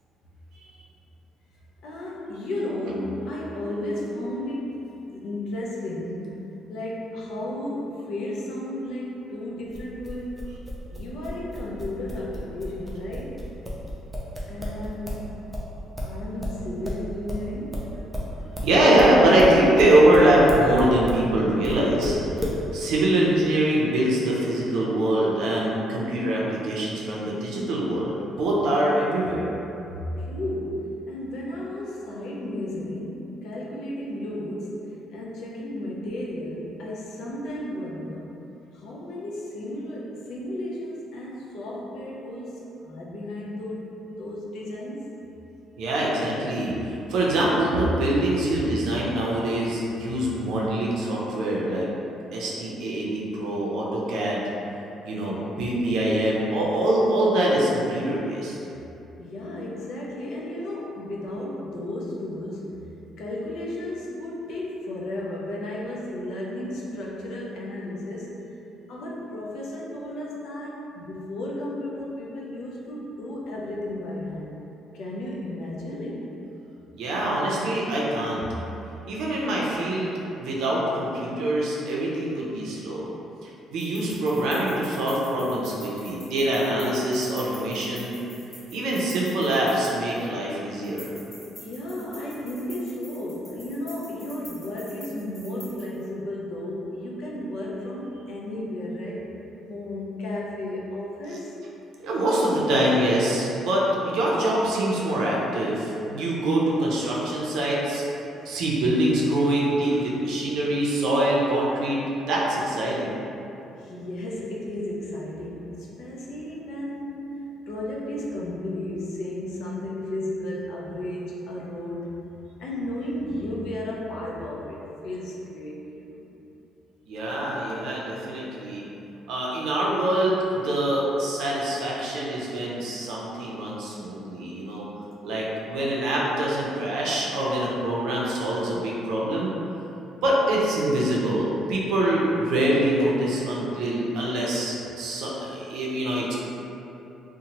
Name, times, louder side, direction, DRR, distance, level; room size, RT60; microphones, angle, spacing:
voice 1, 1.8-10.4 10.9-13.4 14.5-15.3 16.0-17.9 29.9-38.3 38.7-45.1 59.2-62.9 63.2-68.5 68.9-74.6 74.9-76.3 91.6-99.4 99.7-101.5 113.7-122.2 122.6-126.3, left 1 dB, 65° left, -3 dB, 0.4 m, -33 dB
sound 1, 9.7-15.3 15.5-21.3 21.6-22.6, equal, 10° right, 0.3 m, -32 dB
voice 2, 18.6-22.2 22.7-29.5 45.8-51.9 52.3-54.4 55.0-58.6 77.0-78.4 79.1-83.1 83.4-88.1 88.7-91.1 102.0-108.0 108.4-112.0 112.3-113.1 127.1-128.8 129.3-134.9 135.2-139.5 140.2-146.3, right 1 dB, 70° right, -4 dB, 0.5 m, -24 dB
sound 2, 83.8-90.4 90.8-96.1, left 1 dB, 25° left, 0.7 m, -46 dB
2.9 x 2.1 x 2.8 m, 2.9 s
cardioid pair, 170°, 0 cm